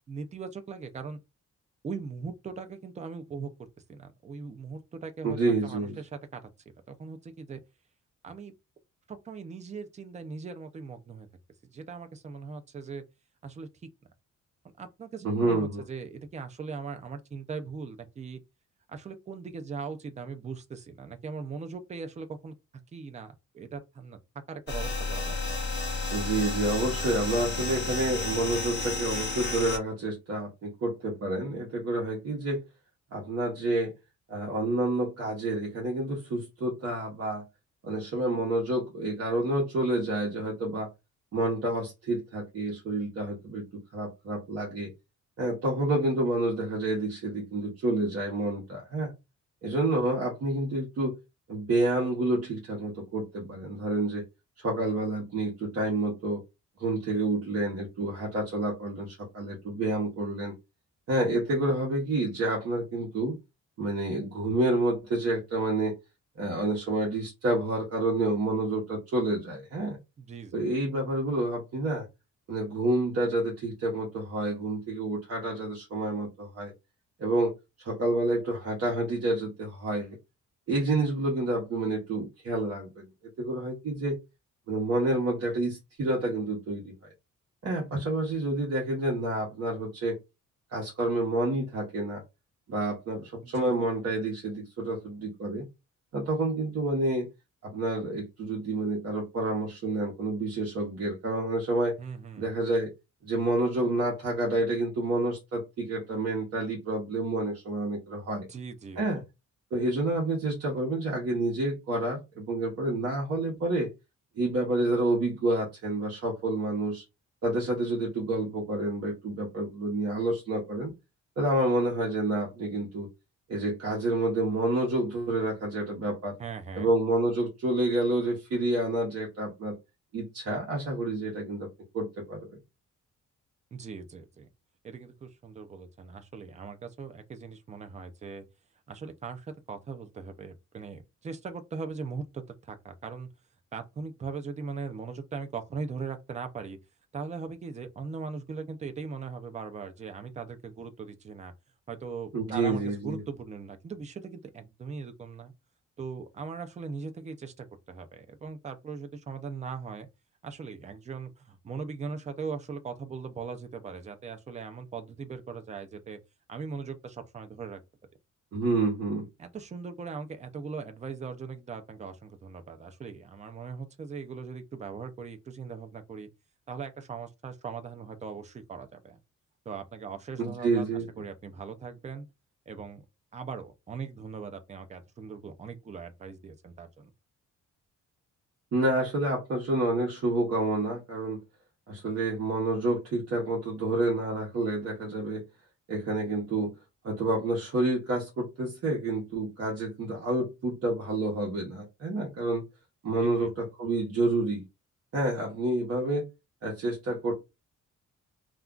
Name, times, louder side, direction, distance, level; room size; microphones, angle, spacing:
voice 1, 0.1-1.2 1.8-3.5 3.9-6.5 6.9-7.6 8.2-8.5 9.1-11.3 11.7-13.0 13.4-13.7 14.8-18.4 18.9-22.5 22.9-24.2 24.5-25.6 70.2-70.6 93.4-93.7 102.0-102.5 108.5-109.0 126.4-126.9 133.7-134.5 134.8-138.5 138.9-143.3 143.7-146.8 147.1-151.5 151.9-155.5 156.0-160.1 160.4-166.2 166.5-167.8 169.4-176.3 176.7-179.2 179.7-180.9 181.2-182.3 182.7-183.0 183.3-187.1 203.2-203.5, right 5 dB, 25° right, 0.4 m, -40 dB
voice 2, 5.2-6.0 15.2-15.8 26.1-32.6 33.1-33.9 34.3-37.4 37.8-40.9 41.3-44.9 45.4-49.1 49.6-51.2 51.5-54.2 54.6-56.4 56.8-60.5 61.1-63.3 63.8-65.9 66.4-70.0 70.5-72.0 72.5-76.7 77.2-77.5 77.8-80.2 80.7-83.1 83.4-84.2 84.7-87.1 87.6-90.2 90.7-92.2 92.7-95.7 96.1-97.3 97.6-102.0 102.4-102.9 103.2-108.5 109.0-109.2 109.7-113.9 114.4-117.0 117.4-120.9 121.4-123.1 123.5-126.4 126.7-129.8 130.1-131.7 131.9-132.5 152.3-153.2 168.5-169.3 180.4-181.1 188.7-191.4 191.9-195.4 195.9-196.7 197.0-202.6 203.0-204.6 205.1-206.2 206.6-207.3, right 2 dB, 50° right, 0.9 m, -29 dB
sound 1, 24.7-29.8, left 3 dB, 35° left, 0.5 m, -32 dB
2.3 x 2.2 x 3.6 m
wide cardioid pair, 165°, 31 cm